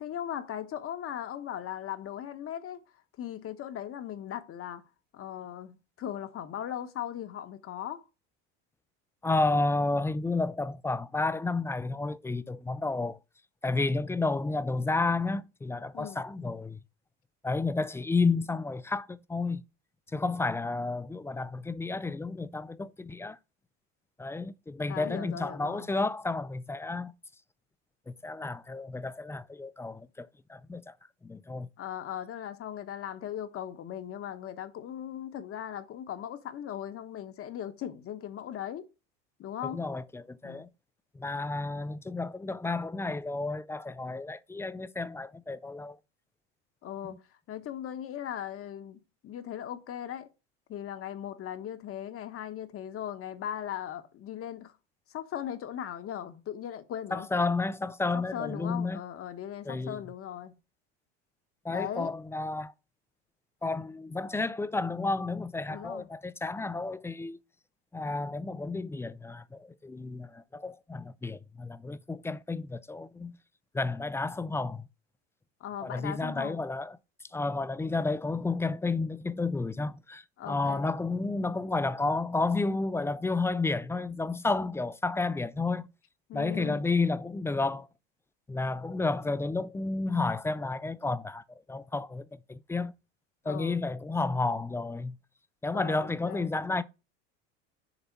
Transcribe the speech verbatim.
Thế nhưng mà cái chỗ mà ông bảo là làm đồ handmade ấy, thì cái chỗ đấy là mình đặt là ờ, thường là khoảng bao lâu sau thì họ mới có? Ờ, hình như là tầm khoảng ba đến năm ngày thôi, tùy từng món đồ. Tại vì những cái đồ như là đồ da nhá thì là đã có Ừ. sẵn rồi. Đấy, người ta chỉ in xong rồi khắc được thôi, chứ không phải là ví dụ mà đặt một cái đĩa thì lúc người ta mới đúc cái đĩa. Đấy thì mình À, đến đấy hiểu mình rồi, chọn hiểu rồi. mẫu trước, xong rồi mình sẽ mình sẽ làm theo, người ta sẽ làm theo yêu cầu, kiểu in ấn về chẳng hạn của mình thôi. Ờ, ờ, tức là sau người ta làm theo yêu cầu của mình nhưng mà người ta cũng thực ra là cũng có mẫu sẵn rồi, xong mình sẽ điều chỉnh trên cái mẫu đấy, đúng Đúng không? rồi, kiểu như Ừ. thế. Mà nói chung là cũng được ba bốn ngày rồi, ta phải hỏi lại kỹ anh ấy xem là anh ấy về bao lâu. Ờ, nói chung tôi nghĩ là ừ, như thế là ok đấy. Thì là ngày một là như thế, ngày hai như thế rồi, ngày ba là đi lên Sóc Sơn hay chỗ nào ấy nhở? Tự nhiên lại quên Sóc rồi. Sơn đấy, Sóc Sơn Sóc đấy, Sơn Đồi đúng Lum không? đấy. Ờ, ờ, đi lên Sóc Thì Sơn đúng rồi. đấy Đấy. còn à, còn vẫn chưa hết cuối tuần đúng không, nếu mà về Hà Đúng rồi. Nội mà thấy chán Hà Nội thì à, nếu mà muốn đi biển ở Hà Nội thì à, nó cũng không hẳn là biển mà là một cái khu camping ở chỗ gần bãi đá sông Hồng. Ờ, Gọi là bãi đi đá ra sông đấy, Hồng. gọi là ờ, gọi là đi ra đấy có cái khu camping nữa, khi tôi gửi cho. Ok. Ờ, nó cũng nó cũng gọi là có có view, gọi là view hơi biển thôi, giống sông kiểu pha ke biển thôi. Ừ, Đấy thì là ừ. đi là cũng được, là cũng được rồi, đến lúc hỏi xem là anh ấy còn ở Hà Nội đâu không rồi mình tính tiếp. Tôi Ờ. nghĩ vậy cũng hòm hòm rồi, nếu mà được thì có gì dẫn anh.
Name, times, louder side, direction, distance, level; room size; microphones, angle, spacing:
voice 1, 0.0-2.8 3.2-4.8 5.1-8.0 15.9-16.2 24.9-25.9 31.8-38.9 39.4-39.8 40.4-40.7 46.8-47.2 47.5-50.3 50.7-54.7 55.1-57.3 58.1-60.5 61.7-62.1 65.7-66.1 75.6-76.6 80.4-80.9 86.3-86.8 93.4-93.8 95.7-96.5, left 10 dB, 40° left, 1.0 m, -38 dB
voice 2, 9.2-13.2 13.6-16.8 17.4-19.6 20.1-23.4 24.2-27.1 28.1-30.9 31.2-31.7 39.6-40.7 41.1-46.0 47.0-47.2 57.1-59.0 59.7-60.0 61.6-62.7 63.6-67.4 67.9-73.4 73.7-74.9 75.8-77.0 77.3-85.9 86.3-87.9 88.5-92.9 93.4-95.2 95.6-96.8, left 3 dB, 10° left, 0.4 m, -31 dB
6.8 x 4.0 x 5.8 m
supercardioid pair, 100°, 35 cm